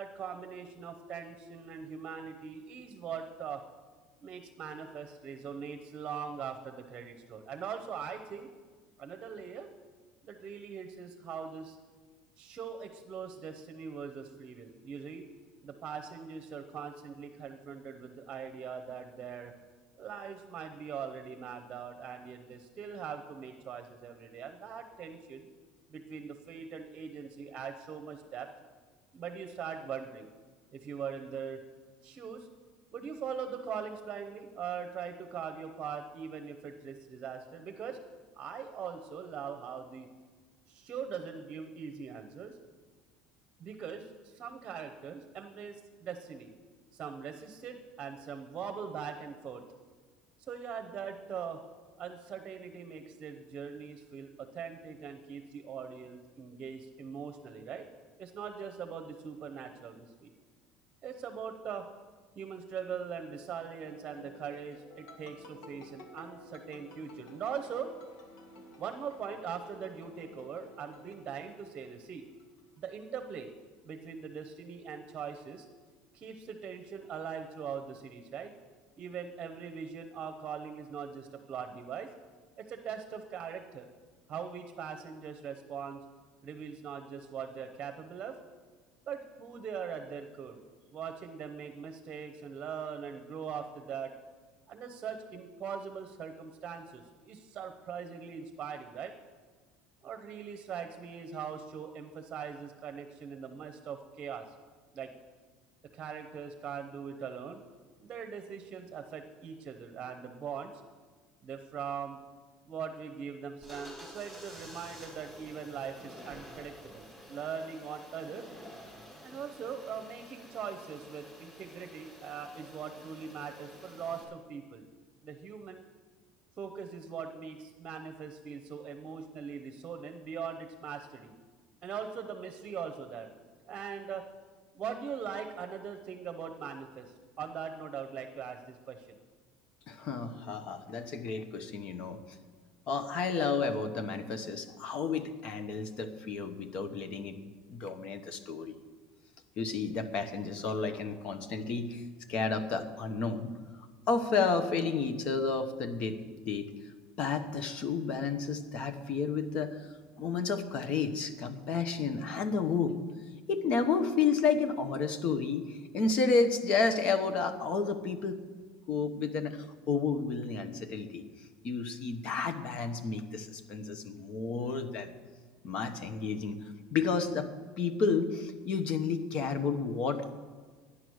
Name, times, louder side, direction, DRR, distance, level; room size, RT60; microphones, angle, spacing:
voice 1, 0.0-3.6 4.2-8.5 9.0-9.7 10.2-11.8 12.4-15.3 15.6-19.5 20.0-25.5 25.9-28.5 29.1-30.3 30.7-31.6 32.0-32.5 32.9-38.0 38.4-40.1 40.7-42.6 43.6-46.5 46.9-49.6 50.5-51.6 52.0-57.9 58.2-60.3 61.0-61.9 62.3-67.9 68.8-72.2 72.8-73.5 73.8-75.7 76.1-78.5 79.0-82.1 82.6-83.9 84.3-86.0 86.4-88.4 89.0-90.6 90.9-94.1 94.7-99.1 100.0-104.5 104.9-105.1 105.9-107.6 108.0-110.7 111.4-112.2 112.7-118.5 119.2-124.8 125.2-125.8 126.5-131.3 131.8-133.3 133.7-134.3 134.7-139.2, right 7 dB, 30° right, 7 dB, 0.9 m, -41 dB
sound 1, 63.8-72.1 72.4-73.0, left 1 dB, 85° left, 2.1 m, -52 dB
sound 2, 113.6-124.2, equal, 10° left, 4.1 m, -50 dB
voice 2, 139.9-142.2 142.9-147.4 147.7-148.7 149.6-152.0 152.3-153.5 154.1-156.2 156.4-156.7 157.2-159.7 160.2-163.0 163.5-168.4 168.9-171.2 171.6-175.1 175.6-176.6 176.9-177.5 177.8-180.3, left 5 dB, 45° left, 10 dB, 1.0 m, -31 dB
12.5 x 9.8 x 6.4 m, 1.5 s
cardioid pair, 155°, 3 cm